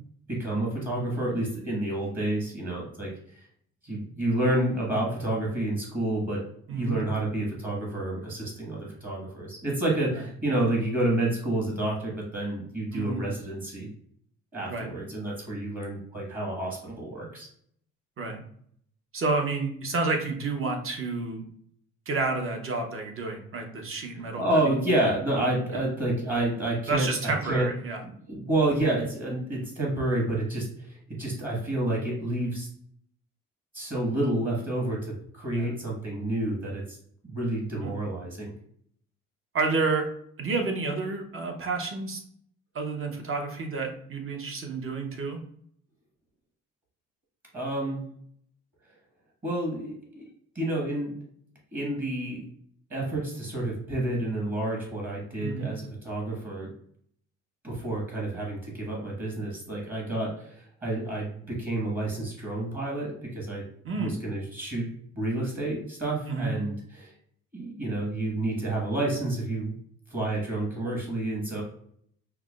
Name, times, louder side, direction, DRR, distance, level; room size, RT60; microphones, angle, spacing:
voice 1, 0.3-3.4 3.8-13.9 14.5-17.5 24.3-27.7 28.3-32.7 33.7-37.0 37.2-38.5 47.5-48.0 49.4-50.2 50.5-51.2 51.7-52.5 52.9-56.7 57.6-64.9 65.1-67.1 67.5-69.7 70.1-71.6, right 1 dB, 30° right, -2 dB, 1.5 m, -29 dB
voice 2, 6.7-7.0 10.1-10.2 12.9-13.3 14.7-14.9 18.2-18.4 19.1-21.4 22.1-24.8 25.7-25.8 26.9-28.0 35.5-35.7 37.8-37.9 39.5-40.1 40.4-42.2 42.7-45.4 55.4-55.7 63.8-64.2 66.3-66.5, right 3 dB, 45° right, 3 dB, 1.0 m, -30 dB
5.7 x 2.2 x 2.4 m, 0.65 s
cardioid pair, 90°, 30 cm